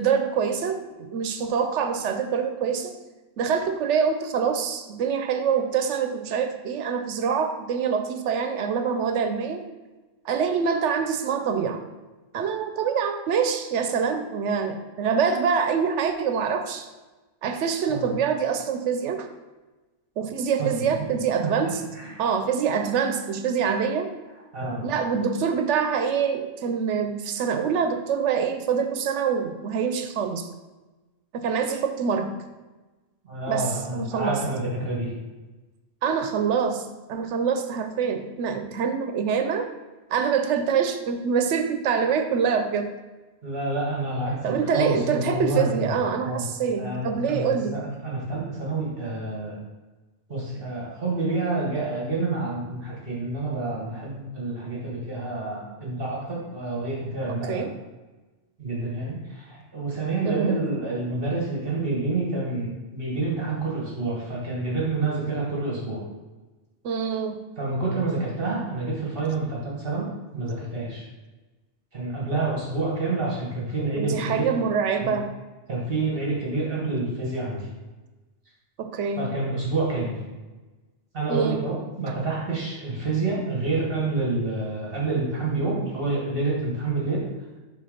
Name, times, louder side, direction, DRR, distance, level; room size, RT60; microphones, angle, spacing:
voice 1, 0.0-3.0 3.4-9.7 10.2-11.8 12.3-16.9 17.4-19.3 20.2-21.8 22.2-24.1 24.8-30.5 31.3-32.3 33.5-34.4 36.0-39.7 40.1-42.9 44.4-47.8 57.4-57.7 60.2-60.6 66.8-67.4 74.0-75.3 78.8-79.2 81.3-81.6, right 6 dB, 80° right, 7 dB, 0.9 m, -25 dB
voice 2, 20.6-21.1 21.4-22.1 24.5-24.9 33.2-35.1 43.4-45.9 46.2-46.5 46.8-47.4 47.7-49.6 50.3-57.6 58.6-66.0 67.6-70.1 70.3-71.1 71.9-74.5 75.1-75.2 75.7-77.7 79.2-80.1 81.1-87.2, right 3 dB, 50° right, -4 dB, 1.5 m, -28 dB
5.7 x 3.4 x 5.0 m, 1.2 s
omnidirectional pair, 1.2 m